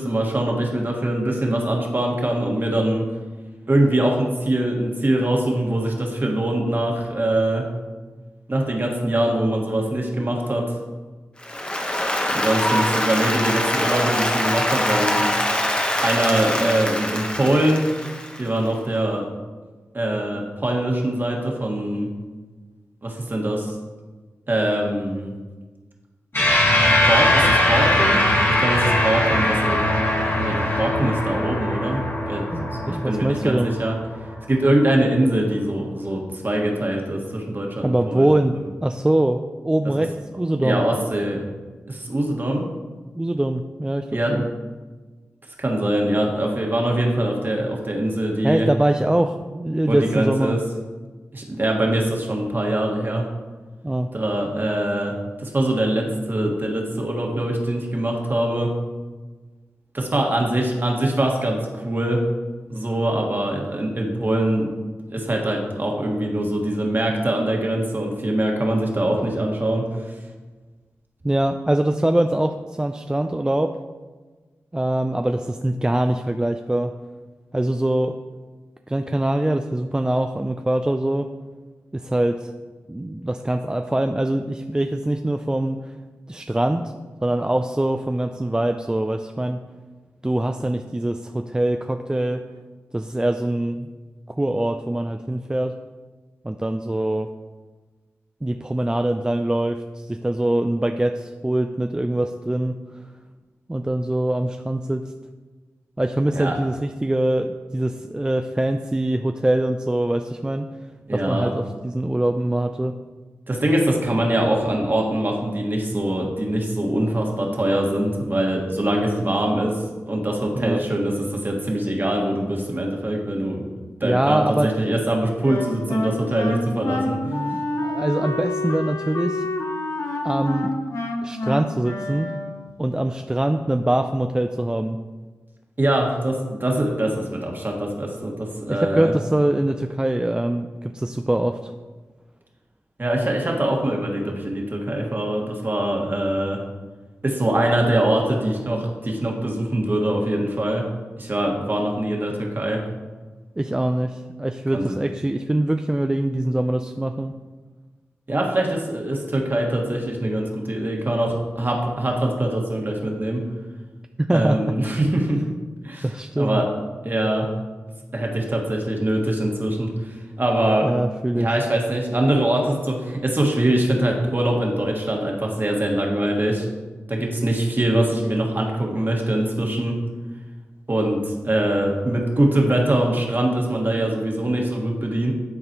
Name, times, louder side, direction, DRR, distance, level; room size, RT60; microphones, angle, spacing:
voice 1, 0.0-3.0 3.7-7.6 8.5-10.7 12.3-15.3 16.0-17.9 18.4-19.3 19.9-22.1 23.0-23.7 24.5-25.3 26.9-28.2 28.6-29.9 30.3-32.4 32.7-33.9 34.5-38.3 40.6-41.4 41.9-42.6 44.1-44.4 45.6-48.7 49.9-50.6 51.3-53.2 54.1-58.7 59.9-62.2 62.7-64.7 65.1-70.1 106.3-106.6 111.1-111.5 113.5-123.7 124.0-127.2 135.8-139.1 143.0-146.6 147.2-150.8 151.2-152.8 154.7-154.9 158.3-163.4 164.3-165.4 165.8-166.1 166.4-166.7 167.0-167.5 168.1-170.9 171.3-176.7 177.1-179.9 180.9-185.3, right 1 dB, 40° right, 0 dB, 1.6 m, -23 dB
Applause, 11.4-18.6, left 1 dB, 20° left, 0.9 m, -24 dB
sound 1, 26.3-35.0, left 1 dB, 45° left, 1.6 m, -21 dB
voice 2, 32.5-33.8 37.8-38.6 38.8-40.9 43.2-44.5 48.4-50.6 53.8-54.1 71.2-73.8 74.7-76.9 77.5-78.2 78.9-81.3 81.9-82.5 82.9-85.8 86.3-86.9 87.2-89.6 90.2-92.4 92.9-93.9 94.4-95.7 96.4-97.3 98.4-102.7 103.7-105.0 106.0-110.7 111.1-112.9 120.6-120.9 124.0-124.7 127.3-129.5 130.2-130.7 131.2-132.3 132.8-135.0 138.7-141.7 153.6-157.3 164.2-164.7 166.0-166.6 170.8-171.5, right 1 dB, 15° right, 6 dB, 0.3 m, -23 dB
Wind instrument woodwind instrument, 125.4-132.7, left 2 dB, 70° left, 0.8 m, -28 dB
11.0 x 4.0 x 2.9 m, 1.3 s
cardioid pair, 40°, 5 cm